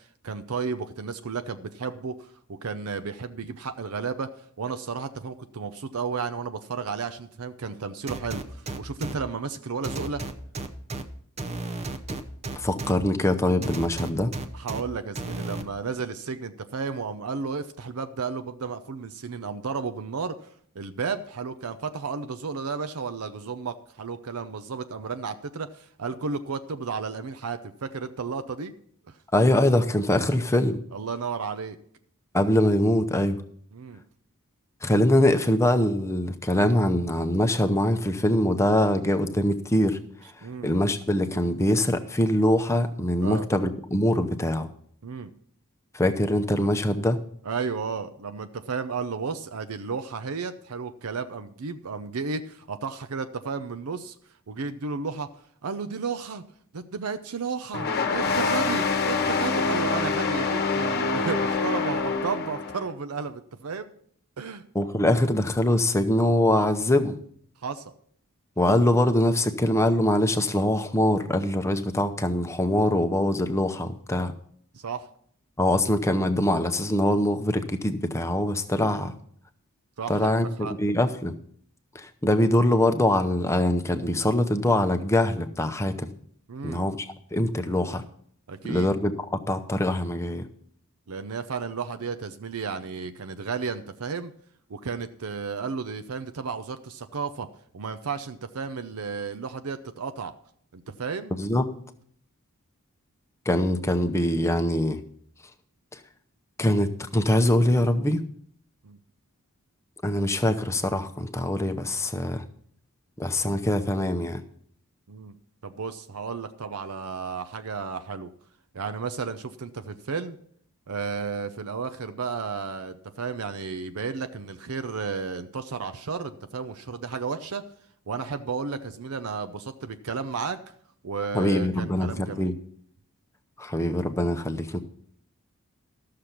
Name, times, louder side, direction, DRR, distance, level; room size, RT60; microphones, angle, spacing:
voice 1, 0.2-4.3 4.6-10.2 14.5-20.4 20.8-28.7 30.9-31.8 33.7-34.0 40.4-40.7 43.2-43.4 45.0-45.3 47.4-54.2 54.5-55.3 55.6-56.4 56.7-57.8 58.1-63.9 64.4-64.6 67.6-67.8 74.7-75.1 78.7-79.0 80.0-80.7 86.5-86.8 88.5-88.9 91.1-94.3 94.7-97.5 97.7-100.3 100.7-101.4 108.8-109.0 115.1-115.3 115.6-118.3 118.7-120.4 120.9-127.6 128.1-130.6 131.0-132.5, right 5 dB, 75° right, 10 dB, 0.6 m, -33 dB
sound 1, 8.1-9.1 9.8-11.0 11.4-12.9 13.6-14.8 15.2-15.6, right 2 dB, 30° right, 0.7 m, -33 dB
voice 2, 12.6-14.3 29.3-30.8 32.3-33.4 34.8-40.0 40.6-44.7 45.9-47.2 64.7-67.1 68.6-74.3 75.6-79.1 80.1-81.3 81.9-86.1 86.6-88.0 88.7-90.4 101.3-101.7 103.5-105.0 106.6-108.2 110.0-112.4 113.2-114.4 131.3-132.5 133.6-134.8, left 1 dB, 15° left, 7 dB, 0.7 m, -23 dB
sound 2, 57.7-62.8, left 4 dB, 45° left, 1.0 m, -25 dB
13.0 x 6.7 x 5.9 m, 0.62 s
head